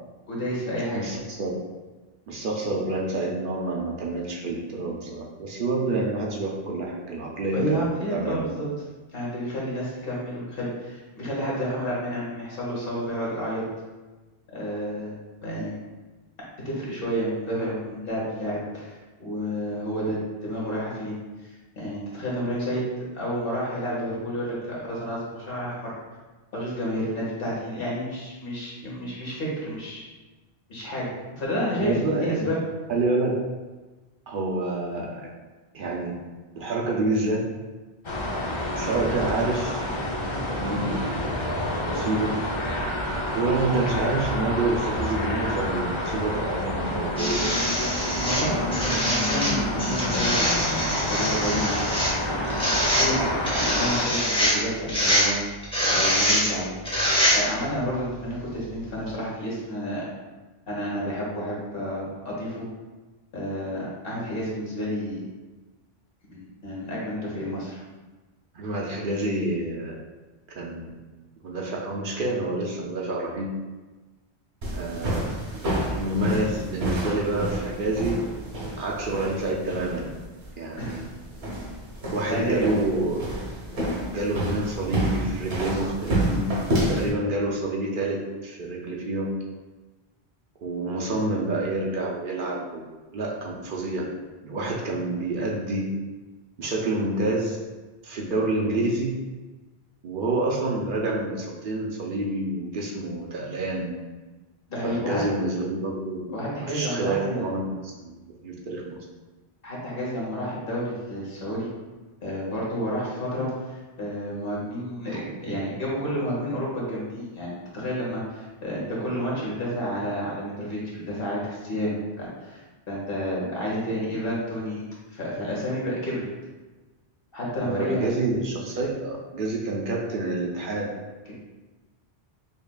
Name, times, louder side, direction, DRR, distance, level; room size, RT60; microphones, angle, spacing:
voice 1, 0.3-1.0 7.5-8.7 9.1-13.7 14.5-15.1 15.4-15.7 16.6-22.8 23.1-25.9 26.5-30.0 30.7-32.6 48.2-52.6 53.0-55.4 55.9-56.7 57.3-60.1 60.7-62.7 63.3-65.2 66.3-67.8 80.8-81.0 82.3-82.7 104.7-105.2 106.3-107.5 109.6-111.7 112.2-124.8 125.1-126.3 127.3-128.0 131.3-131.4, equal, 65° left, -5 dB, 1.2 m, -30 dB
voice 2, 0.9-1.6 2.3-8.5 31.8-32.5 32.9-33.4 34.3-35.2 35.7-36.2 36.5-37.5 38.8-39.9 40.5-42.3 42.7-42.9 43.3-47.6 68.5-69.9 70.6-70.9 71.4-73.5 74.7-75.4 75.9-78.2 78.8-80.1 80.6-81.0 82.1-83.3 84.1-86.5 86.8-89.3 90.6-92.8 93.1-94.0 94.4-95.9 96.6-97.6 98.0-99.1 100.0-103.9 104.8-108.2 108.4-109.0 115.1-115.6 127.6-130.9, right 2 dB, 60° right, -2 dB, 0.7 m, -28 dB
sound 1, 38.0-54.0, left 1 dB, 40° left, 0.5 m, -28 dB
sound 2, 47.2-57.7 58.8-58.9, equal, 5° left, 0.8 m, -24 dB
sound 3, 74.6-87.1, right 1 dB, 80° right, 1.2 m, -29 dB
5.3 x 2.4 x 2.2 m, 1.2 s
omnidirectional pair, 1.0 m